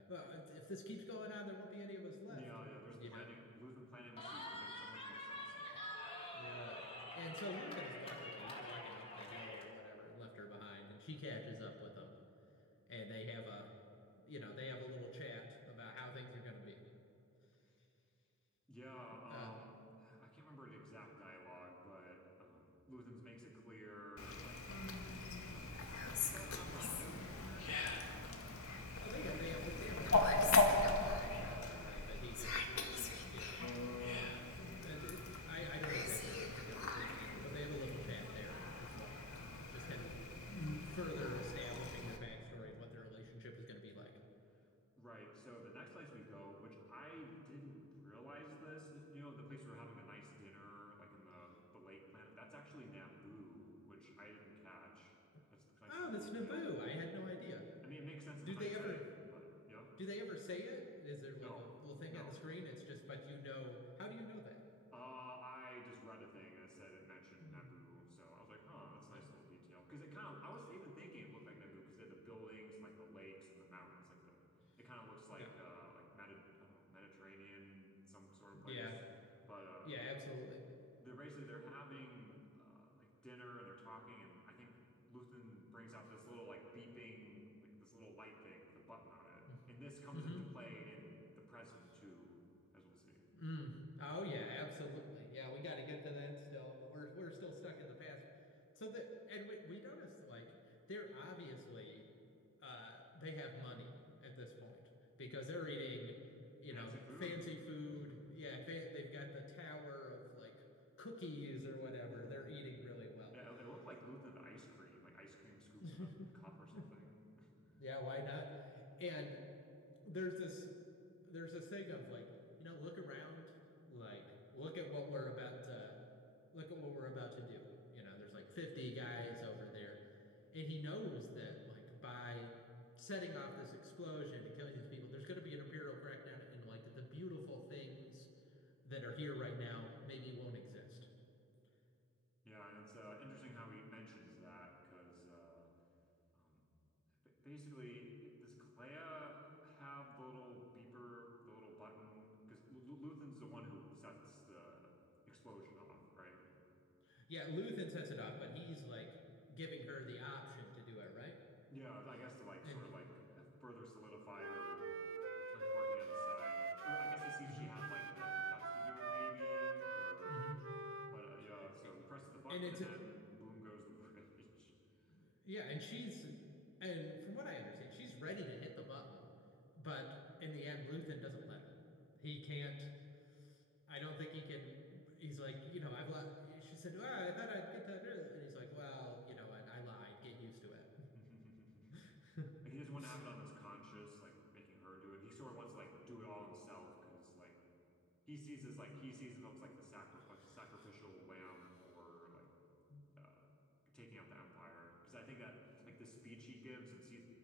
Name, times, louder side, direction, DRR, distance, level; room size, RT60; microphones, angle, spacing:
voice 1, 0.1-2.4 3.0-3.3 6.3-6.8 7.1-12.2 12.9-13.7 14.3-16.8 19.3-19.5 28.8-32.6 33.3-33.6 34.6-39.2 39.5-44.2 55.3-55.4 55.9-57.6 58.4-59.0 60.0-64.6 67.4-67.7 69.1-69.3 75.3-75.5 78.5-79.0 79.8-80.6 89.5-89.6 90.1-90.5 93.3-98.2 98.8-102.1 102.6-103.9 104.2-104.8 105.2-106.2 106.6-110.5 111.0-113.3 115.8-116.3 116.7-116.9 117.7-119.4 120.0-120.8 121.2-122.3 122.6-124.3 124.5-126.0 126.5-130.0 130.5-132.6 133.0-138.3 138.8-141.0 157.1-159.1 159.5-161.4 162.6-162.9 167.4-167.7 170.2-170.6 172.5-172.9 175.1-176.4 176.8-179.3 179.7-180.1 180.4-181.7 182.2-182.9 183.4-183.6 183.9-191.1 191.9-192.5 193.0-193.2 202.9-203.0, left 1 dB, 55° left, 2 dB, 1.7 m, -48 dB
voice 2, 2.3-5.9 6.4-6.6 18.7-24.9 25.5-28.0 28.4-29.0 42.6-42.7 45.0-55.2 55.5-56.7 57.8-60.0 61.4-61.8 62.1-62.4 64.9-74.5 74.8-78.9 79.5-79.9 81.0-84.8 85.1-92.4 92.7-93.3 106.7-107.5 107.9-108.2 112.1-112.6 113.3-117.5 142.4-145.7 146.3-146.6 147.2-154.9 155.3-156.6 161.7-165.0 165.5-170.4 171.1-174.7 191.1-191.9 192.6-197.6 198.3-202.5 203.2-203.5 203.9-207.2, equal, 5° left, -2 dB, 3.3 m, -56 dB
Cheering, 4.2-9.7, left 1 dB, 25° left, 3.6 m, -48 dB
Fowl, 24.2-42.2, left 3 dB, 75° left, 2.0 m, -40 dB
Wind instrument woodwind instrument, 164.4-167.5 167.8-171.2, right 3 dB, 60° right, 1.1 m, -43 dB
27.0 x 13.5 x 7.6 m, 2.8 s
head